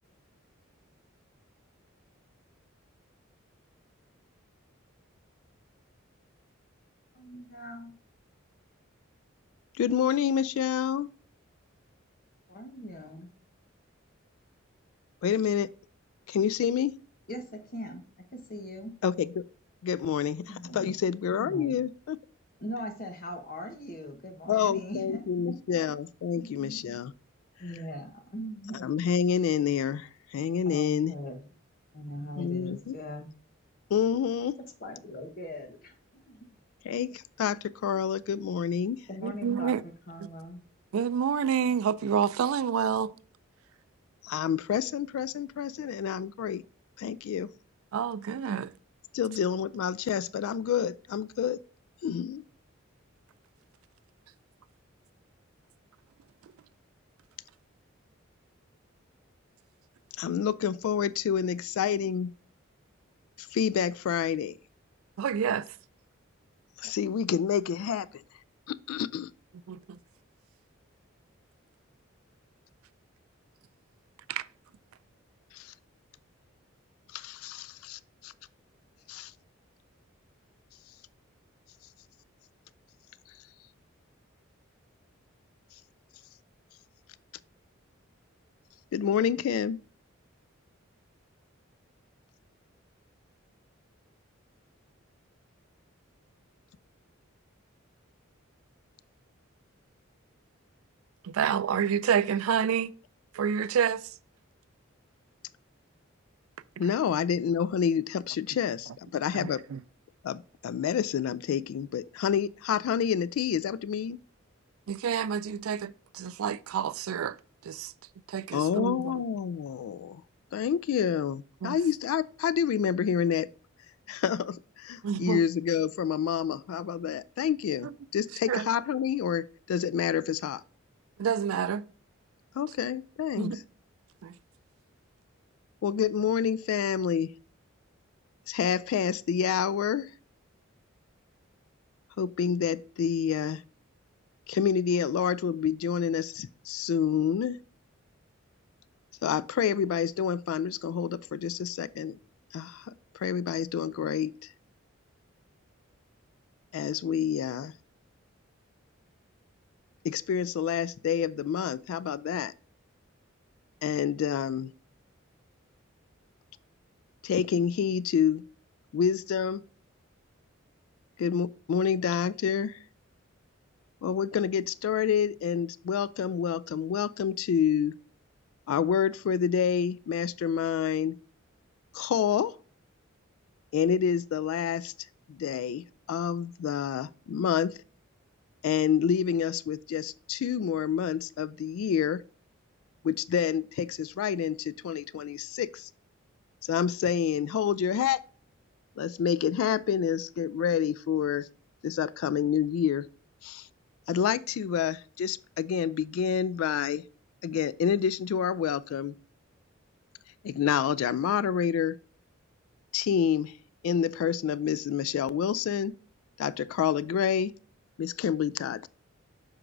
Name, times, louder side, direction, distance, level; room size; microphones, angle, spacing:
voice 1, 7.1-8.0 12.5-13.3 17.3-18.0 18.3-18.9 20.5-20.9 21.4-21.8 22.6-25.8 26.4-27.0 27.6-28.9 30.6-31.4 31.9-33.3 34.8-35.9 36.3-36.4 39.1-40.6, equal, 45° left, 1.1 m, -40 dB
voice 2, 9.8-11.1 15.2-15.7 16.3-16.9 19.0-19.4 19.8-22.2 24.5-27.1 28.7-31.1 32.4-32.9 33.9-34.6 36.8-39.0 44.2-46.6 47.0-47.5 49.1-51.6 52.0-52.4 60.2-62.3 63.4-64.6 66.8-68.2 68.7-69.3 75.5-75.7 77.1-78.3 79.1-79.3 88.9-89.8 106.8-109.6 110.2-114.2 118.5-120.2 120.5-123.5 124.1-130.6 132.6-133.6 135.8-137.3 138.5-140.1 142.2-143.6 144.5-147.6 149.2-152.2 152.5-154.3 156.7-157.7 160.0-162.5 163.8-164.7 167.2-168.4 168.9-169.6 171.2-172.8 174.0-177.9 178.7-181.2 181.9-182.5 183.7-184.9 185.3-187.8 188.6-192.2 193.0-195.9 196.6-198.2 199.0-201.5 201.8-203.0 203.4-203.7 204.1-207.0 207.4-209.1 210.4-211.9 212.9-213.5 213.8-215.9 216.4-217.5 218.0-218.9, left 8 dB, 90° left, 0.3 m, -28 dB
voice 3, 39.2-39.8 40.9-43.1 47.9-48.7 65.2-65.6 69.7-69.8 74.3-74.4 101.3-102.9 103.4-104.0 109.4-109.8 114.9-117.3 117.7-117.9 118.3-119.1 121.6-121.8 125.0-125.4 128.5-128.7 131.2-131.8 133.4-133.6 134.2-134.3, right 7 dB, 85° right, 0.4 m, -28 dB
7.7 x 6.0 x 2.6 m
head